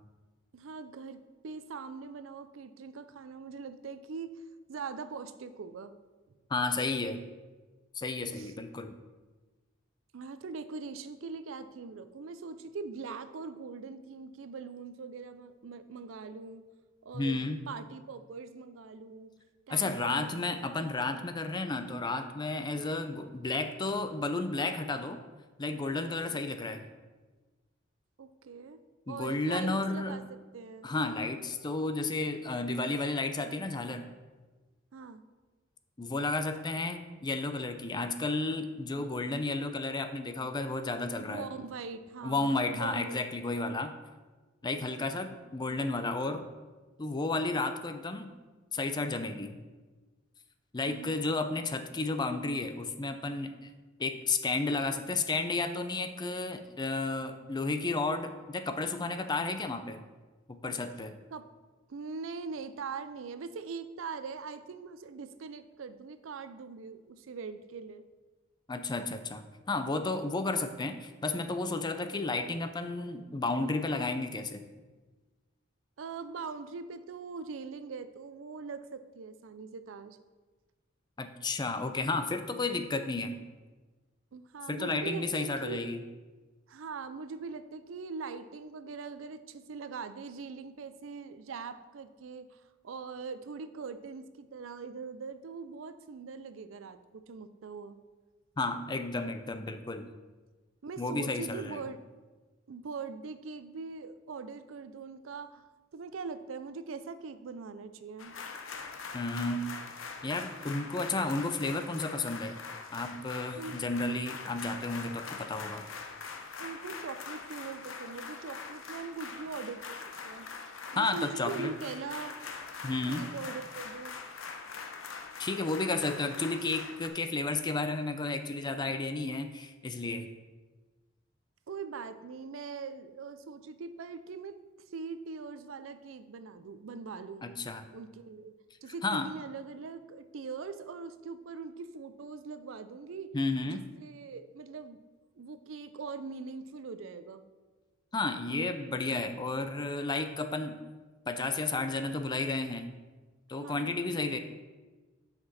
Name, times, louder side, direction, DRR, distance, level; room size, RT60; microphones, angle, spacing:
voice 1, 0.5-4.4 4.7-5.9 8.3-8.5 10.1-16.6 17.0-17.4 17.7-19.3 19.7-20.6 26.3-26.4 28.2-28.8 29.1-30.2 30.5-30.9 34.9-35.2 41.3-43.2 50.8-51.2 61.3-61.4 61.9-68.0 76.0-80.2 84.3-85.8 86.7-98.0 100.8-102.0 102.7-105.6 105.9-108.4 113.5-113.8 116.6-120.0 120.2-120.5 120.9-122.4 123.1-124.2 131.7-134.6 134.9-137.5 137.9-138.5 138.8-143.3 143.6-145.0 145.4-147.4 153.6-154.0, right 5 dB, 80° right, 12 dB, 0.5 m, -42 dB
voice 2, 6.5-7.3 7.9-9.0 17.1-17.6 19.7-25.2 25.6-26.8 29.1-30.3 30.8-34.1 36.0-41.5 42.2-43.9 44.6-46.5 47.0-48.4 48.7-49.6 50.7-53.7 54.0-60.0 60.5-61.2 68.7-74.7 81.2-83.4 84.7-86.0 98.6-100.1 101.0-101.8 109.1-109.8 110.2-112.6 112.9-115.8 121.0-121.7 122.8-123.3 125.4-130.3 137.4-137.8 139.0-139.3 143.3-143.9 148.1-150.8 151.3-152.9 153.5-154.4, left 3 dB, 20° left, 8 dB, 0.5 m, -32 dB
sound 1, 108.2-127.1, left 5 dB, 85° left, 0.8 m, -43 dB
7.8 x 6.0 x 4.1 m, 1.3 s
head